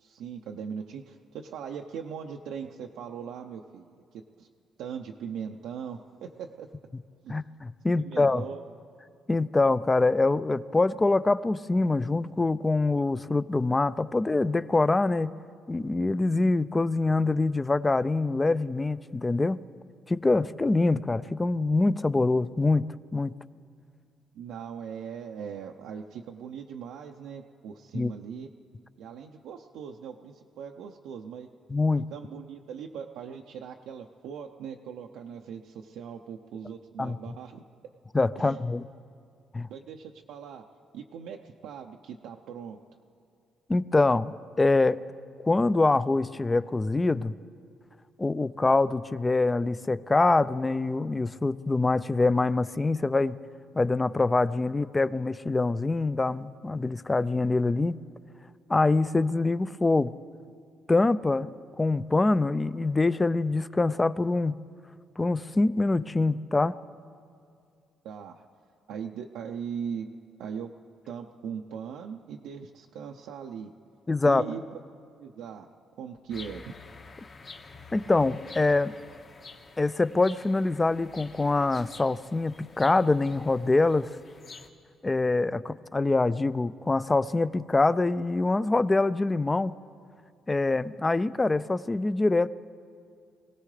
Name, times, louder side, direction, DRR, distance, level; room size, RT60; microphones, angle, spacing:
voice 1, 0.0-4.5 4.8-6.7 7.2-7.4 8.0-8.6 24.3-28.5 29.0-31.5 32.1-37.6 38.4-38.6 39.7-40.6 40.9-42.8 68.0-68.4 68.9-70.1 70.4-70.7 71.1-73.7 74.2-74.6 75.2-75.7 76.0-76.7, right 7 dB, 85° right, 2 dB, 0.6 m, -39 dB
voice 2, 7.3-8.4 9.3-15.3 15.7-19.6 20.1-23.3 27.9-28.1 31.7-32.1 37.0-37.4 38.1-38.8 39.5-39.7 43.7-45.0 45.5-47.3 48.2-53.4 53.8-58.0 58.7-60.1 60.9-61.5 61.8-64.5 65.2-66.8 74.1-74.5 77.9-78.9 79.8-84.1 85.0-89.7 90.5-92.5, left 3 dB, 20° left, 16 dB, 0.4 m, -24 dB
sound 1, 76.3-84.7, left 4 dB, 45° left, 1.5 m, -48 dB
25.0 x 17.0 x 3.3 m, 2.3 s
cardioid pair, 90°, 0 cm